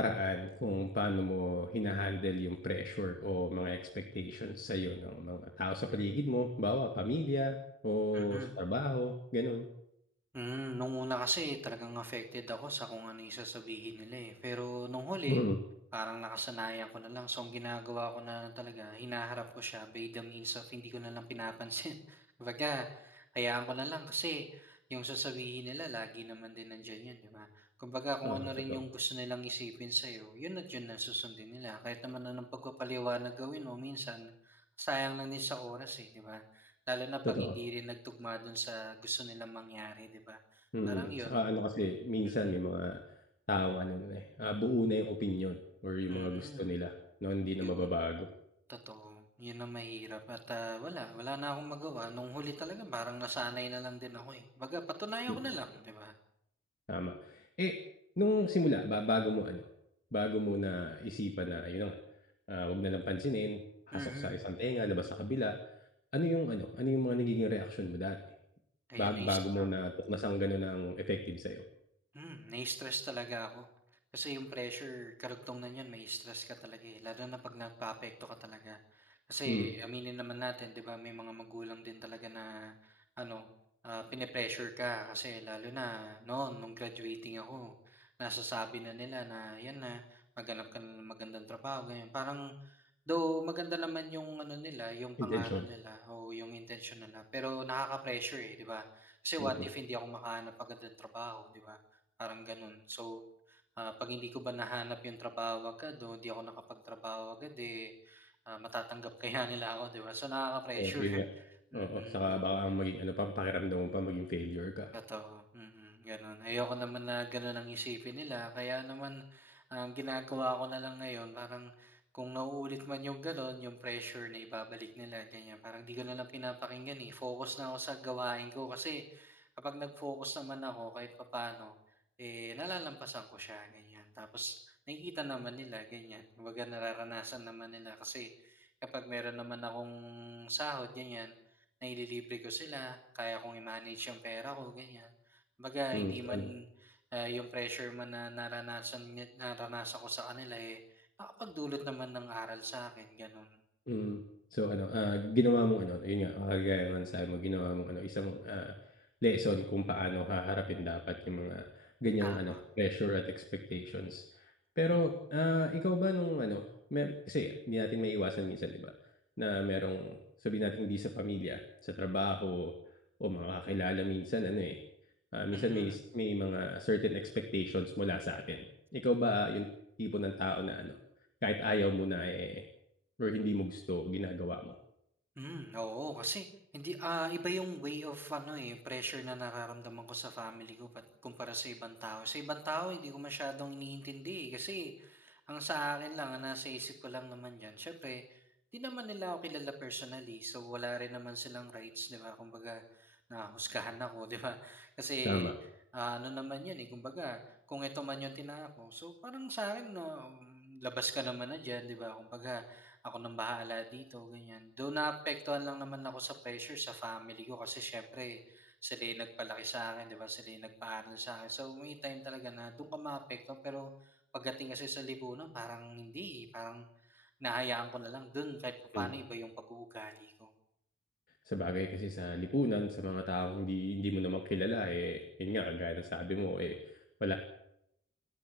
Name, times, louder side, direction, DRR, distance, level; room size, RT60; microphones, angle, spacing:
voice 1, 0.0-7.6 7.8-9.6 15.3-15.6 28.2-28.4 28.7-28.8 37.2-37.5 40.7-43.0 43.5-47.0 47.2-48.3 56.9-57.7 58.2-59.7 60.1-61.9 62.5-63.6 63.9-65.6 66.1-68.2 69.0-71.6 79.5-79.7 95.2-95.6 99.4-99.5 110.8-111.2 111.7-114.9 145.9-146.5 153.9-154.2 154.5-158.7 159.2-163.4 163.7-166.6 166.9-168.9 169.4-172.7 173.2-174.8 175.3-178.7 178.9-179.7 180.0-181.0 181.4-182.6 183.2-184.7 205.2-205.5 228.9-229.1 231.5-237.3, left 1 dB, 45° left, 5 dB, 2.4 m, -34 dB
voice 2, 8.1-8.5 10.3-15.4 15.9-41.4 42.2-42.6 46.1-46.7 47.6-47.9 48.7-56.1 63.9-64.4 68.9-69.7 72.1-73.7 74.1-83.5 83.8-101.8 102.2-103.2 103.5-111.2 111.7-112.4 114.9-131.7 132.2-134.6 134.9-138.7 138.9-141.3 141.8-153.6 162.2-162.6 164.9-165.0 175.5-176.0 185.4-186.5 186.7-190.9 191.2-198.4 198.7-205.5 205.9-230.5, right 1 dB, 10° right, 5 dB, 3.3 m, -41 dB
29.5 x 14.0 x 8.6 m, 0.75 s
head